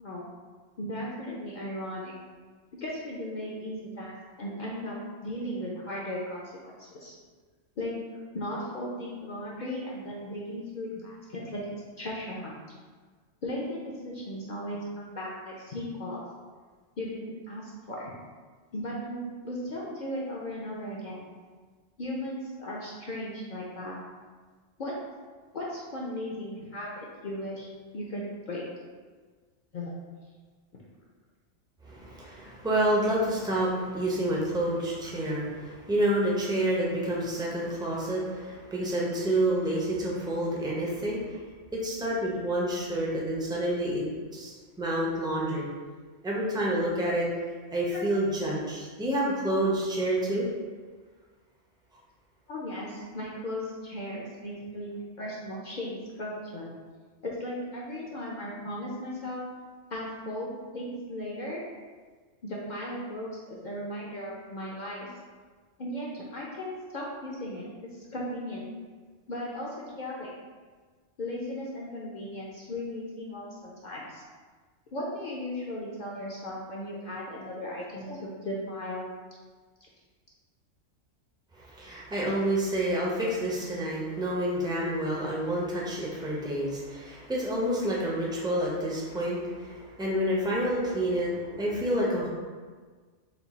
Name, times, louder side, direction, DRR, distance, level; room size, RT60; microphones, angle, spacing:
voice 1, 0.8-2.1 2.8-7.1 7.8-7.9 8.3-12.6 13.4-16.2 17.0-18.1 18.7-21.3 22.0-24.0 24.8-24.9 25.5-27.7 27.9-28.6 29.7-29.9 52.5-56.7 57.2-59.4 59.9-61.6 62.4-65.1 65.8-67.7 68.1-68.7 69.3-70.3 71.2-74.2 74.9-79.1, left 1 dB, 55° left, -4 dB, 0.5 m, -36 dB
voice 2, 31.8-41.4 41.7-44.0 44.3-45.7 46.2-47.3 47.7-50.5 81.6-92.3, right 1 dB, 5° right, -4 dB, 0.4 m, -28 dB
4.4 x 2.3 x 4.0 m, 1.5 s
omnidirectional pair, 1.3 m